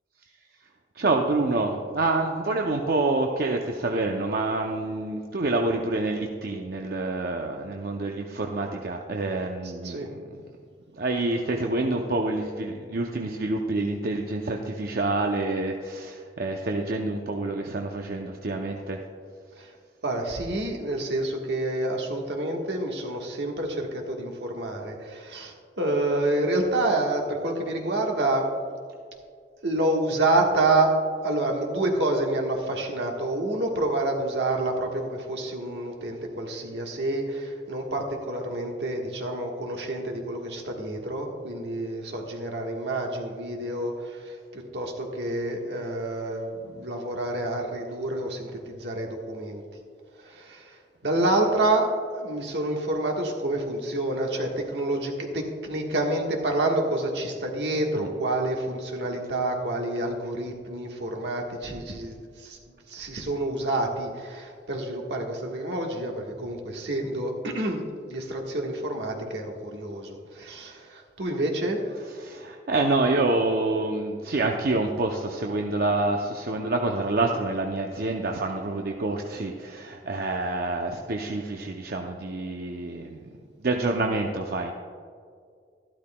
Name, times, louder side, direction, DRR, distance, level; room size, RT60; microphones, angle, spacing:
voice 1, 1.0-10.2 10.9-19.0 58.0-58.1 72.1-83.2 83.6-84.7, right 2 dB, 55° right, 2 dB, 0.6 m, -27 dB
voice 2, 20.0-28.5 29.6-30.9 31.2-49.6 50.2-62.6 62.9-72.0 74.3-74.4, right 2 dB, 75° right, 1 dB, 1.4 m, -28 dB
13.0 x 12.0 x 2.2 m, 2.1 s
head